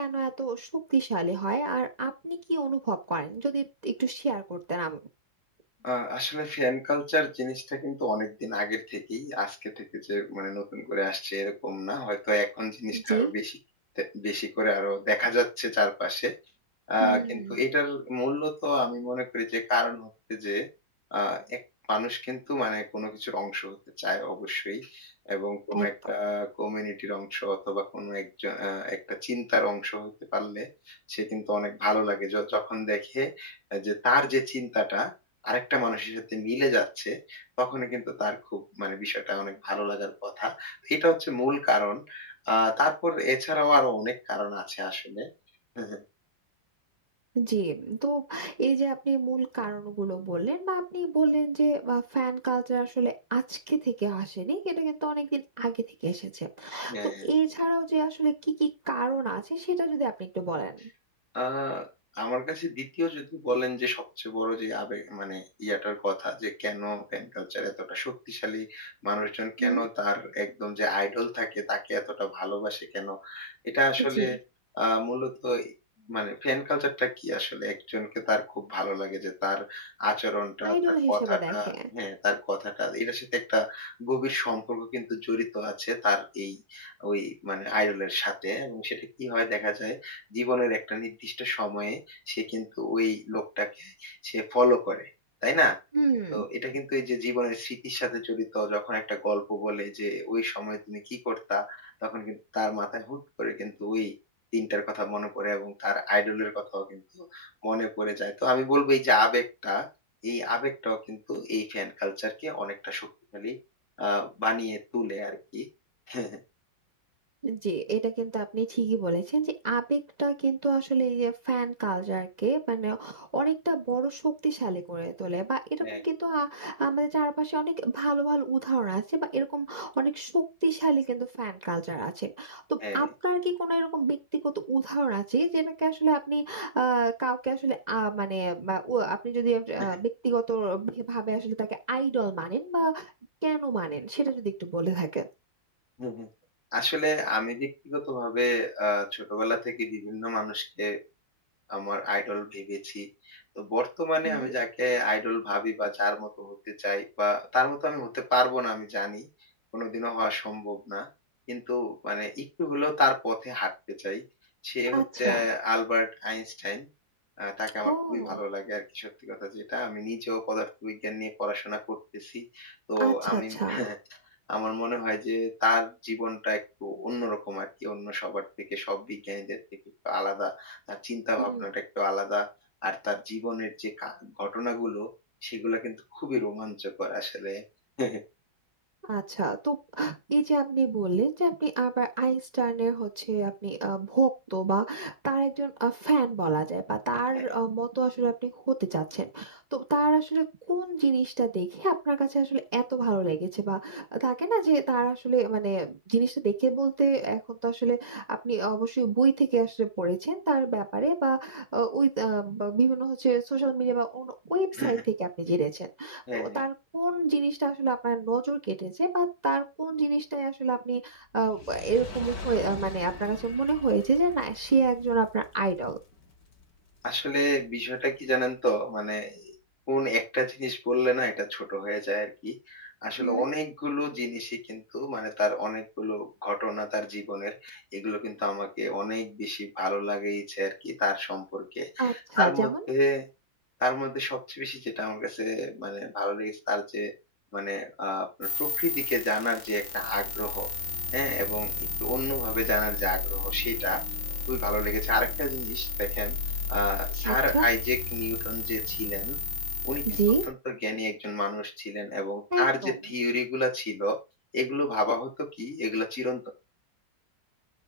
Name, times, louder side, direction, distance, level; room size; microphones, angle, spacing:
voice 1, 0.0-5.0 12.9-13.3 17.0-17.6 25.7-25.9 47.3-55.8 56.0-58.3 58.6-60.9 69.6-69.8 74.2-74.4 80.6-81.8 95.9-96.5 117.4-134.2 134.4-143.1 143.4-145.3 154.2-154.5 164.9-165.4 167.8-168.4 173.0-173.8 181.4-181.6 189.1-226.0 233.2-233.5 242.0-242.8 257.2-257.6 260.0-260.4 262.5-262.9, right 3 dB, 30° right, 0.8 m, -27 dB
voice 2, 5.8-13.5 14.0-16.3 16.9-20.7 21.1-21.6 21.9-35.1 35.4-45.3 45.8-46.0 56.9-57.3 61.3-61.9 62.1-74.4 74.7-75.7 76.1-95.1 95.4-95.8 96.3-104.1 104.5-109.9 110.2-113.1 113.3-113.6 114.0-115.7 116.1-116.4 125.8-126.0 132.8-133.0 139.8-139.9 146.0-146.3 146.7-151.0 151.7-159.3 159.7-161.1 161.5-163.7 164.0-164.2 164.6-166.9 167.4-174.0 174.5-179.6 180.0-182.5 182.8-185.1 185.4-187.6 188.0-188.2 197.3-197.4 214.8-215.0 216.3-216.6 227.0-229.5 229.9-243.3 243.8-247.1 247.5-250.7 251.1-254.0 254.5-256.4 256.7-259.4 259.8-260.0 260.5-264.2 264.5-266.5, left 1 dB, 40° left, 3.0 m, -29 dB
Fire, 221.4-227.8 228.5-228.6, left 4 dB, 60° left, 2.3 m, -43 dB
sound 1, 248.4-260.5, left 5 dB, 75° left, 2.5 m, -32 dB
13.0 x 4.9 x 3.7 m
omnidirectional pair, 2.2 m